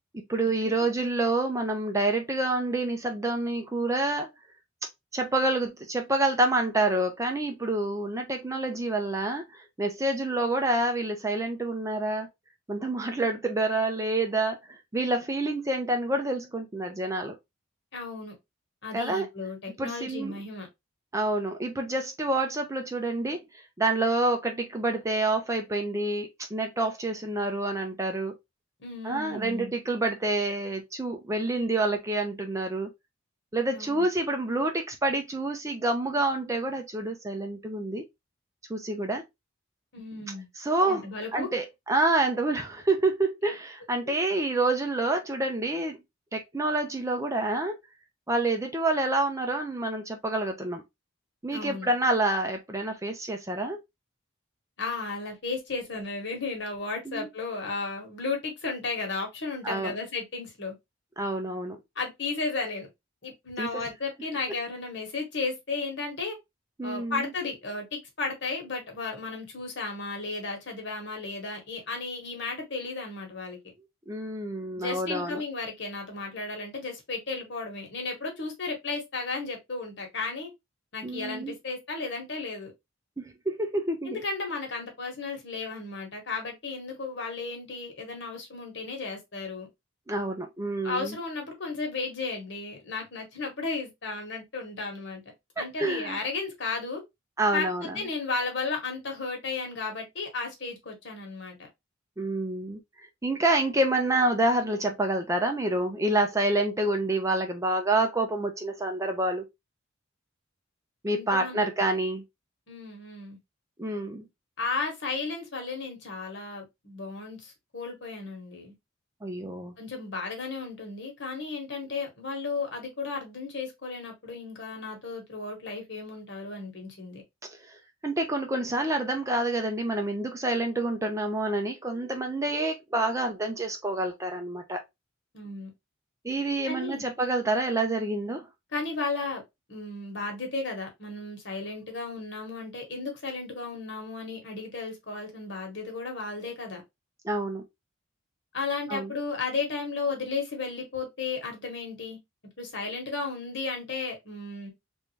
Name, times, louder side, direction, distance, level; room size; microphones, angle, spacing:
voice 1, 0.3-4.3 5.1-12.3 12.7-17.4 18.9-19.3 19.8-20.4 21.1-28.3 29.0-32.9 33.5-38.0 38.7-39.2 40.6-41.0 41.3-46.0 46.3-47.8 48.3-50.8 51.4-53.8 57.1-57.3 59.6-59.9 61.2-61.8 63.6-63.9 66.8-67.3 74.1-75.4 81.0-81.6 83.2-84.2 90.1-91.2 95.6-96.2 97.4-98.0 102.2-109.5 111.0-112.2 113.8-114.2 119.2-119.7 127.6-134.8 136.2-138.5 147.2-147.6 148.9-149.1, right 2 dB, 15° right, 0.5 m, -28 dB
voice 2, 17.9-18.4 18.8-20.7 28.8-29.7 33.7-34.1 39.9-40.5 40.8-41.5 51.5-51.9 54.8-60.7 61.9-62.9 63.2-66.3 66.8-73.6 74.8-80.5 80.9-82.7 84.0-89.7 90.8-95.2 95.6-97.0 97.5-97.7 97.9-101.6 111.1-111.7 112.7-113.4 114.6-118.7 119.8-127.2 135.3-135.7 136.6-137.0 138.7-139.4 139.7-146.8 148.5-152.2 152.6-154.7, left 4 dB, 60° left, 1.3 m, -34 dB
3.4 x 2.6 x 3.1 m
head